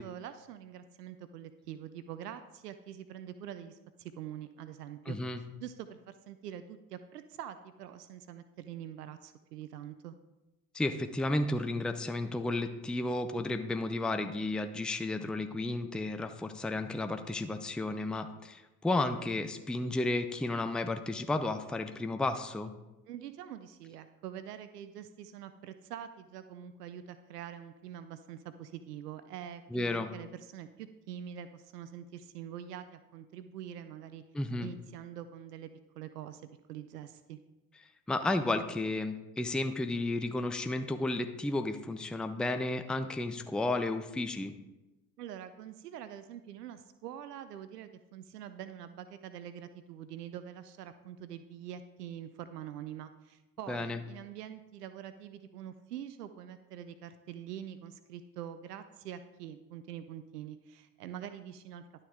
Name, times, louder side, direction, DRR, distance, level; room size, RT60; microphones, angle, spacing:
voice 1, 0.0-10.1 23.1-34.2 34.6-35.7 36.0-36.4 36.7-37.4 45.2-61.8, right 10 dB, 85° right, 11 dB, 0.6 m, -45 dB
voice 2, 5.1-5.4 10.7-22.7 29.7-30.1 34.3-34.7 38.1-44.5 53.7-54.0, left 2 dB, ahead, 8 dB, 0.6 m, -33 dB
11.5 x 6.4 x 3.6 m, 1.0 s
hypercardioid pair, 55°, 47 cm